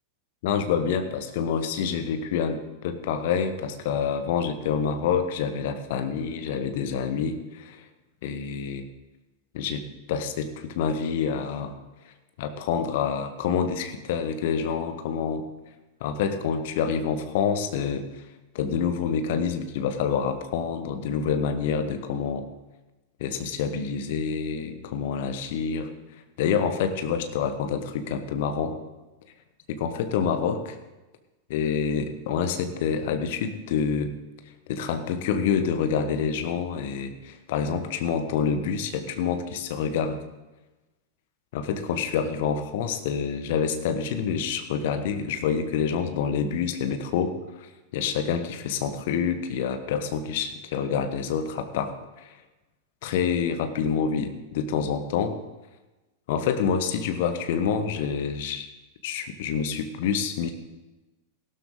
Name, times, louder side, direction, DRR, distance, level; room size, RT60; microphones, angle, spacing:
voice 1, 0.4-7.8 8.2-8.9 9.5-11.7 12.4-15.5 16.0-18.2 18.5-22.5 23.2-25.9 26.4-28.8 29.7-30.8 31.5-34.1 34.7-40.2 41.5-52.3 53.0-55.4 56.3-58.7 59.0-60.5, left 7 dB, 50° left, 9 dB, 1.2 m, -27 dB
16.0 x 12.5 x 3.8 m, 1.1 s
figure-of-eight pair, 90°, 0 cm